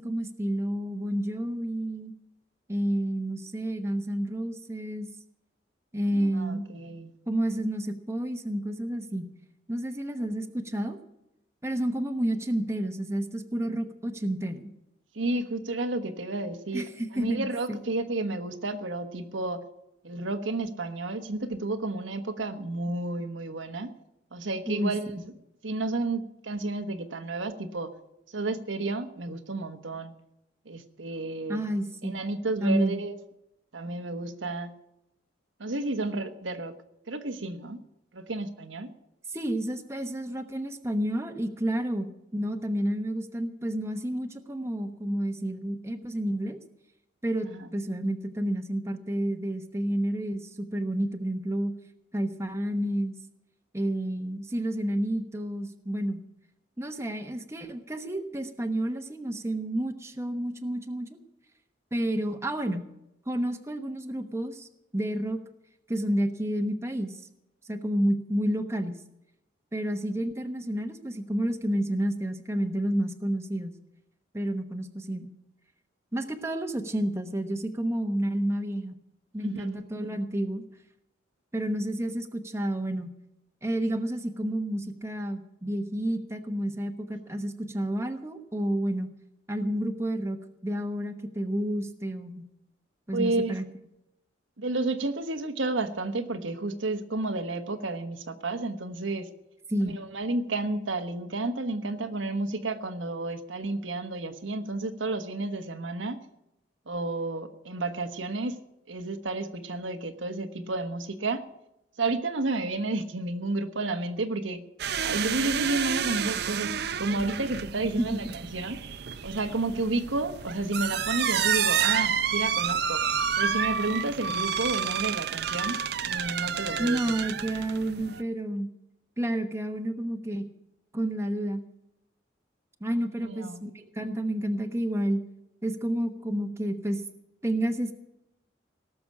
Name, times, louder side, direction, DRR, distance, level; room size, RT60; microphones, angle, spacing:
voice 1, 0.0-2.1 2.7-5.1 5.9-6.6 7.3-9.3 9.7-11.0 11.6-14.6 16.7-17.8 24.7-24.9 31.5-32.2 32.6-33.0 39.3-46.6 47.2-51.7 52.1-53.1 53.7-56.2 56.8-61.2 61.9-62.8 63.3-65.4 65.9-67.2 67.6-69.0 69.7-73.7 74.3-75.3 76.1-79.0 79.3-80.6 81.5-83.1 83.6-89.1 89.5-92.4 93.1-93.6 99.7-99.9 118.0-118.3 126.8-128.7 129.2-130.5 130.9-131.6 132.8-135.2 135.6-137.0 137.4-137.9, right 1 dB, 15° right, 6 dB, 1.0 m, -30 dB
voice 2, 6.1-7.1 15.1-19.6 20.0-23.9 24.3-25.2 25.6-27.9 28.3-30.1 30.6-31.6 32.0-33.2 33.7-34.7 35.6-36.8 37.1-37.8 38.1-38.9 47.4-47.7 79.4-79.8 93.1-93.6 94.6-99.3 99.8-106.2 106.9-108.6 108.9-111.4 112.0-114.6 115.0-118.8 119.2-123.0 123.4-127.1 133.2-133.6, right 2 dB, 85° right, 7 dB, 1.3 m, -31 dB
sound 1, 114.8-128.2, right 7 dB, 55° right, 0.6 m, -29 dB
18.0 x 7.0 x 8.5 m, 0.87 s
head